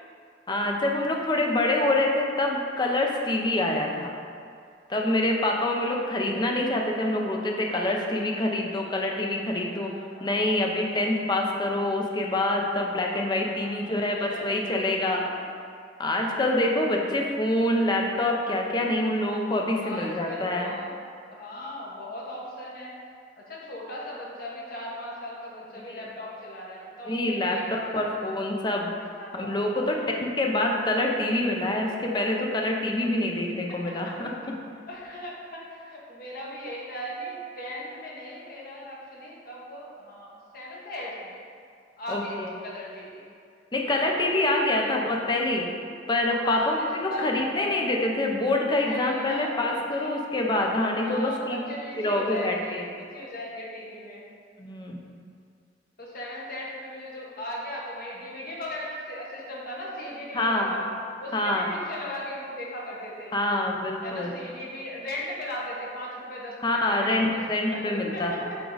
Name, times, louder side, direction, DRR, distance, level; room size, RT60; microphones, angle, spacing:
voice 1, 0.5-4.1 4.9-9.9 10.2-15.2 16.0-20.7 25.9-26.0 27.1-28.9 29.3-34.3 42.1-42.5 43.7-45.7 46.1-51.7 52.0-52.8 54.6-54.9 60.3-60.8 61.3-61.7 63.3-64.3 66.6-68.5, left 1 dB, 25° left, 1 dB, 0.6 m, -26 dB
voice 2, 9.7-10.4 13.5-14.5 16.0-16.1 19.8-21.0 21.3-22.9 23.3-28.2 29.2-30.1 34.0-34.1 34.9-41.4 42.0-43.3 43.9-45.0 46.3-48.0 48.8-50.1 51.0-54.3 56.0-60.9 61.2-63.4 64.0-68.6, left 1 dB, 55° left, -4 dB, 1.3 m, -38 dB
7.9 x 3.8 x 3.9 m, 2.2 s
head